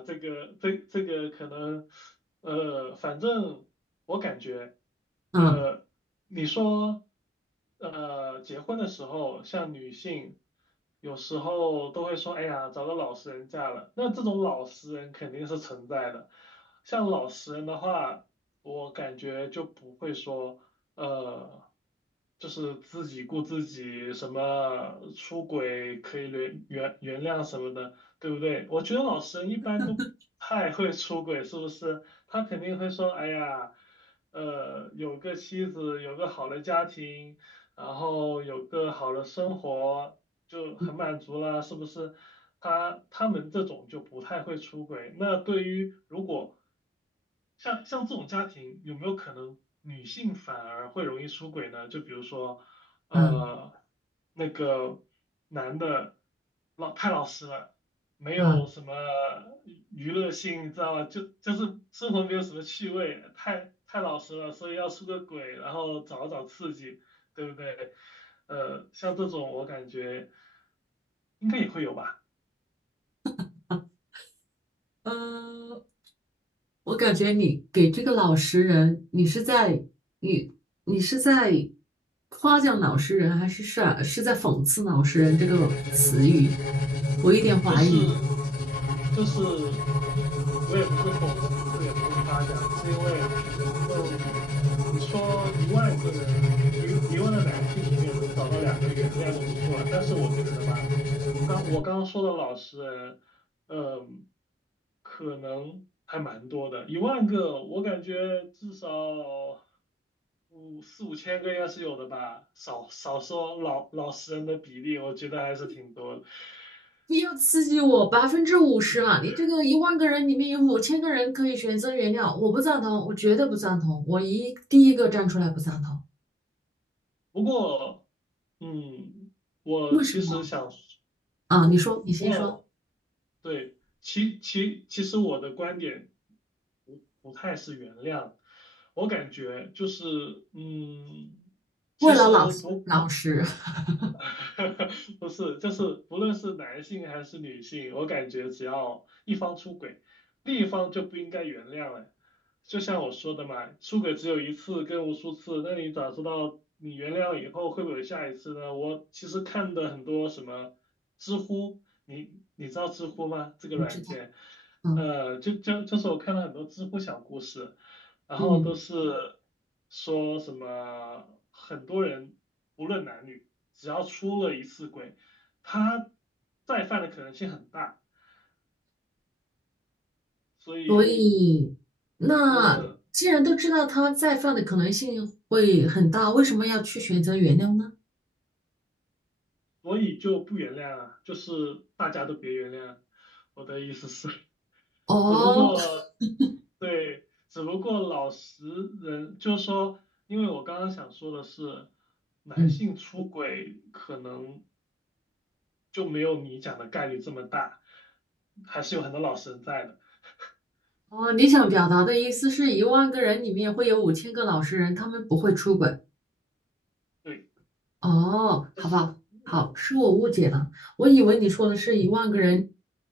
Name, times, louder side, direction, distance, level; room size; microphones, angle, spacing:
voice 1, 0.0-2.1 2.4-3.6 4.1-4.7 5.4-5.8 6.3-7.0 7.8-10.3 11.0-18.2 18.6-20.5 21.0-21.7 22.4-30.0 30.4-40.1 40.5-46.5 47.6-49.5 49.8-52.8 53.1-53.7 54.4-54.9 55.5-56.1 56.8-57.7 58.2-66.9 67.4-70.5 71.4-72.1 87.7-88.3 89.1-89.8 90.6-93.5 93.9-94.4 94.9-100.9 101.5-103.1 103.7-104.2 105.0-105.8 106.1-109.6 110.5-116.9 118.9-119.5 127.3-128.0 128.6-129.3 129.7-130.9 131.6-131.7 132.2-132.6 133.4-133.7 134.0-136.0 136.9-137.0 137.2-141.5 142.0-142.8 144.2-152.0 152.7-156.5 156.8-160.7 161.2-161.7 162.1-164.7 164.9-169.3 169.9-171.2 171.5-172.3 172.8-173.4 173.8-175.1 175.6-176.0 176.7-177.9 180.6-181.1 182.5-182.9 189.8-194.4 195.3-196.0 196.8-197.2 197.5-200.0 200.3-201.8 202.5-204.6 205.9-208.1 208.7-209.9 210.2-210.5 217.2-217.4 218.8-219.0 219.4-219.7, equal, 20° left, 1.1 m, -32 dB
voice 2, 75.1-75.8 76.9-79.8 80.2-80.4 80.9-81.7 82.4-86.5 87.2-88.1 117.1-126.0 129.9-130.4 131.5-132.5 142.0-142.5 142.9-144.1 163.9-164.0 164.8-165.0 168.4-168.7 180.9-181.7 182.2-182.8 183.1-187.9 195.1-195.9 196.4-196.5 202.6-202.7 211.1-215.9 218.0-219.1 219.5-222.6, right 1 dB, 20° right, 0.7 m, -22 dB
sound 1, 85.1-101.8, left 1 dB, 50° left, 0.8 m, -27 dB
3.4 x 3.2 x 2.7 m
head